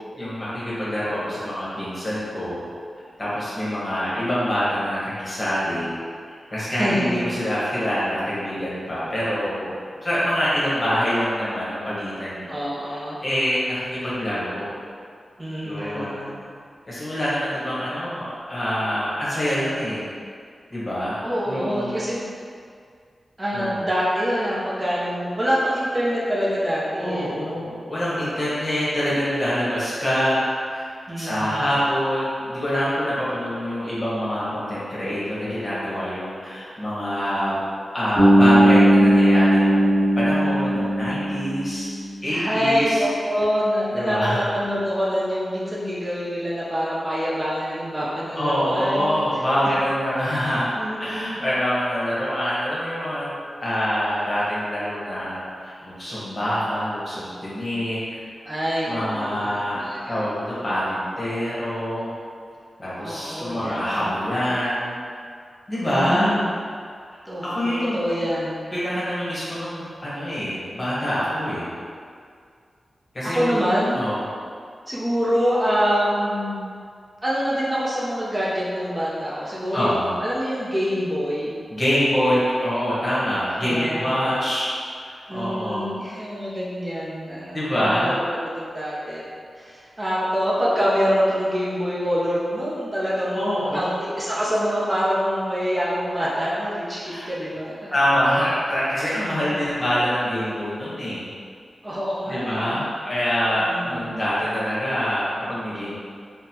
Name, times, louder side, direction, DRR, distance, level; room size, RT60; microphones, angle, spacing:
voice 1, 0.2-2.6 3.2-5.9 6.3-9.7 10.0-12.5 12.9-14.7 15.6-16.1 16.9-20.1 20.7-21.2 21.4-22.0 23.5-23.8 27.0-37.6 37.9-41.9 42.2-43.0 43.9-44.5 48.3-50.7 51.0-53.3 53.6-58.2 58.9-62.1 62.8-65.0 65.7-66.4 67.4-68.0 68.7-71.7 73.1-73.6 73.9-74.2 79.7-80.1 81.7-84.7 85.0-85.9 87.5-88.2 93.3-93.9 97.1-97.3 97.9-101.3 102.3-105.9, equal, 30° left, -9 dB, 1.0 m, -25 dB
voice 2, 6.7-7.3 12.5-13.2 15.4-16.5 21.2-22.3 23.4-27.5 31.1-31.6 42.3-49.2 50.8-51.4 58.4-60.2 63.0-64.1 65.8-66.6 67.3-68.7 73.2-74.1 74.9-76.7 77.2-81.5 83.6-84.1 85.3-89.2 89.6-97.7 99.2-99.7 101.8-102.9 103.6-104.2, equal, 20° right, -7 dB, 0.5 m, -26 dB
Bass guitar, 38.2-42.1, right 1 dB, ahead, 1.2 m, -17 dB
3.8 x 2.1 x 2.8 m, 2.2 s
wide cardioid pair, 110°, 0 cm